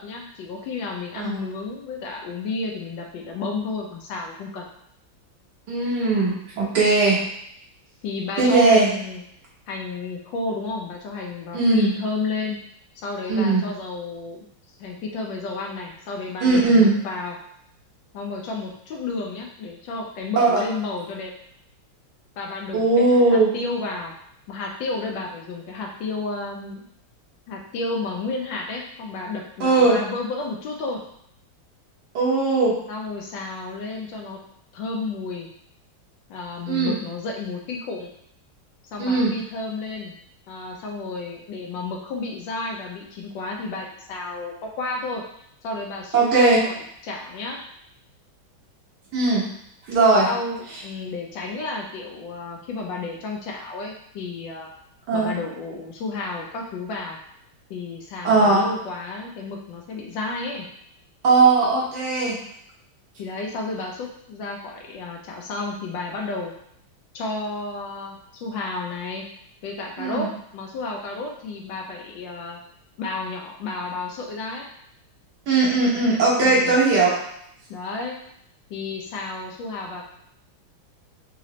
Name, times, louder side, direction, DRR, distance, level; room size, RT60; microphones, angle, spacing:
voice 1, 0.0-4.7 8.0-9.2 9.7-12.6 12.9-14.5 14.8-17.3 18.1-21.3 22.4-24.1 24.5-26.9 27.5-31.0 32.9-34.4 34.7-35.5 36.3-38.1 38.9-40.1 40.5-45.2 45.6-47.6 50.3-54.7 55.1-57.2 57.7-60.7 63.2-66.5 67.1-69.3 69.6-72.6 73.0-74.7 76.4-76.8 77.7-78.2 78.7-80.0, left 3 dB, 75° left, 0 dB, 1.3 m, -32 dB
voice 2, 5.7-7.2 8.4-8.9 11.5-11.9 13.3-13.6 16.4-16.9 20.4-20.6 22.7-23.5 29.6-30.0 32.1-32.7 36.7-36.9 39.0-39.3 46.1-46.6 49.1-49.4 49.9-50.3 55.1-55.3 58.2-58.6 61.2-62.4 70.0-70.3 75.5-77.1, right 3 dB, 60° right, -5 dB, 1.5 m, -18 dB
3.9 x 3.0 x 2.8 m, 0.70 s
omnidirectional pair, 2.2 m